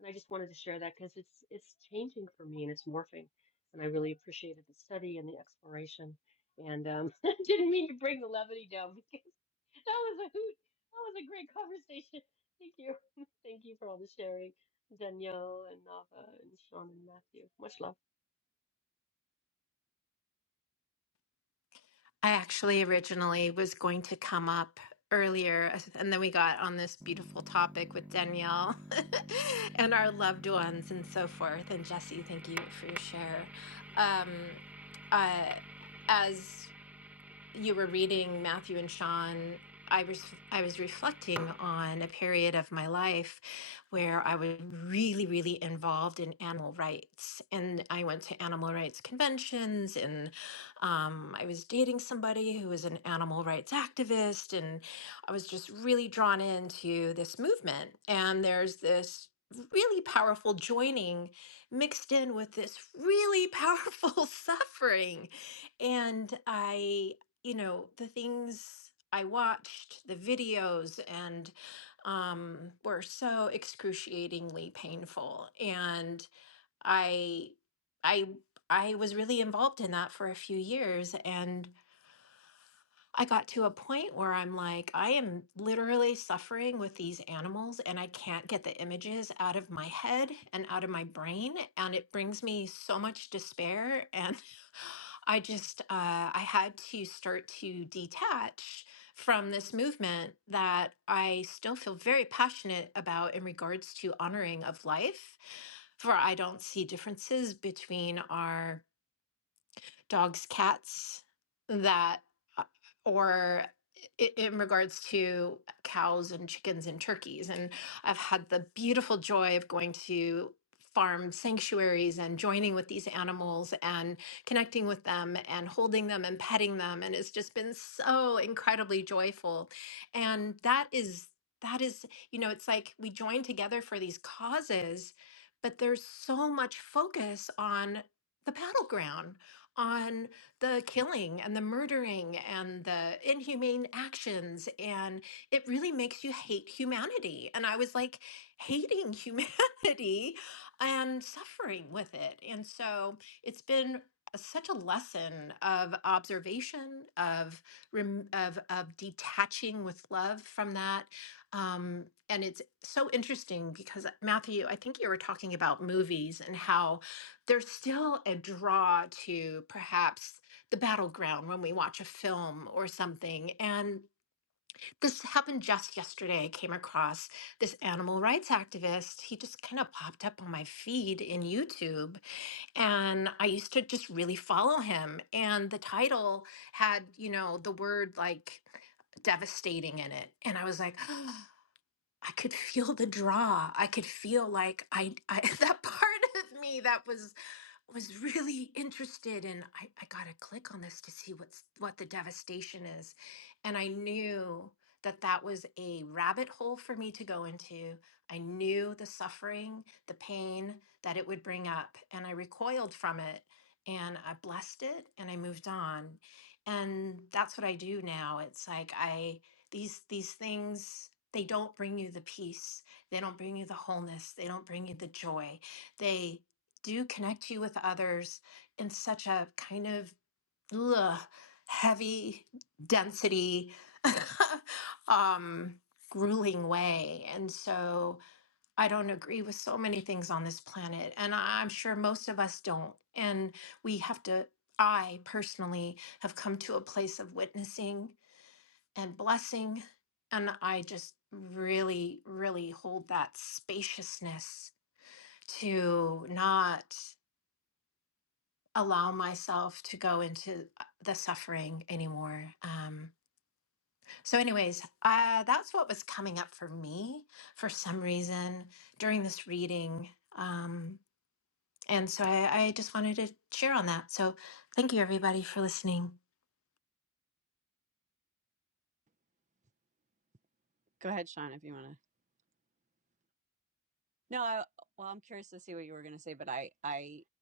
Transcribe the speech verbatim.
And I just wanted to share that because it's it's changing for me and it's morphing. And I really appreciated the study and the exploration. And um, I didn't mean to bring the levity down because that was a hoot. That was a great conversation. Thank you. Thank you for all the sharing, Danielle and Nava and Sean and Matthew. Much love. I actually originally was going to come up earlier, and then we got on this beautiful topic with Danielle and our loved ones and so forth. And Jesse, thank you for your share. Um, uh, as you were reading Matthew and Sean, I was I was reflecting on a period of my life where I was really, really involved in animal rights, and I went to animal rights conventions, and um, I was dating somebody who was an animal rights activist, and I was just really drawn into this movement. And there's this really powerful joining mixed in with this really powerful suffering, and I you know, the things I watched, the videos, and um, were so excruciatingly painful. And I, I, I was really involved in that for a few years. And I got to a point where I'm like, I am literally suffering with these animals, and I can't get the images out of my head and out of my brain. And it brings me so much despair. And I just, uh, I had to start to detach from this movement that I still feel very passionate about in regards to honoring of life. For I don't see differences between our dogs, cats, that, uh, or i- in regards to cows and chickens and turkeys. And I've had the beautiful joy of going to farm sanctuaries and joining with these animals and connecting with them and holding them and petting them. And it's just been so incredibly joyful. And that is, that is, you know, it's like we join together for these causes, but there's so much focus on the battleground, on the killing and the murdering and the inhumane actions. And it really makes you hate humanity. And I was like hating humanity and suffering with it. And so it's been a- such a lesson of observation, of rem- of of detaching with love from that. Um, and it's so interesting because Matthew, I think you were talking about movies and how there's still a draw to perhaps the battleground when we watch a film or something. And this happened just yesterday. I came across this animal rights activist. He just kind of popped up on my feed in YouTube. And I used to just really follow him. And the title had, you know, the word like devastating in it. And I was like, I could feel the draw. I could feel like I, I that part of me that was was really interested, and I, I gotta click on this to see what's what the devastation is. And I knew that that was a rabbit hole for me to go into. I knew the suffering, the pain that it would bring up, and I recoiled from it, and I blessed it, and I moved on. And that's what I do now. It's like I these these things, they don't bring you the peace, they don't bring you the wholeness, they don't bring you the joy. They do connect you with others in such a kind of ugh, heavy density, um, grueling way. And so I don't agree with so many things on this planet. And I- I'm sure most of us don't. And we have to, I personally have come to a place of witnessing and blessing. And I just really, really hold that spaciousness to not allow myself to go into uh, the suffering anymore. Um, so, anyways, uh, that's what was coming up for me for some reason during this reading. Um, and so I, I just wanted to share on that. So, thank you, everybody, for listening. Go ahead, Sean, if you want to. No, I, well, I'm curious to see what you were going to say, but I, I,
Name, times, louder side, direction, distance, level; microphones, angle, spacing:
voice 1, 0.0-1.2 1.5-1.6 1.9-3.3 3.7-4.6 4.9-6.2 6.6-9.0 9.9-10.5 10.9-12.2 12.6-14.5 15.0-17.9, left 3 dB, 30° left, 0.9 m, -39 dB
voice 2, 22.2-34.6 35.1-35.6 36.1-36.7 37.5-39.6 39.9-59.3 59.5-67.2 67.4-68.8 69.1-76.6 76.8-77.5 78.0-78.4 78.7-81.7 83.1-108.8 109.8-111.2 111.7-112.2 112.6-112.7 113.1-113.7 114.0-120.5 120.9-131.2 131.6-138.1 138.5-154.0 154.3-174.1 174.8-188.9 189.2-191.5 192.2-201.5 201.8-204.7 205.0-208.0 208.3-209.8 210.1-213.4 213.9-219.4 219.7-221.1 221.3-226.4 226.8-230.1 230.7-232.4 232.8-235.8 236.1-238.3 238.8-244.5 244.8-248.1 249.0-249.9 250.3-254.7 255.0-257.1 258.7-263.1 264.1-271.0 271.9-276.2, left 5 dB, 85° left, 0.9 m, -33 dB
sound 1, 27.0-42.1, right 1 dB, 5° right, 3.4 m, -49 dB
voice 3, 281.0-282.0 284.3-284.7 285.0-287.2, right 4 dB, 35° right, 1.5 m, -39 dB
head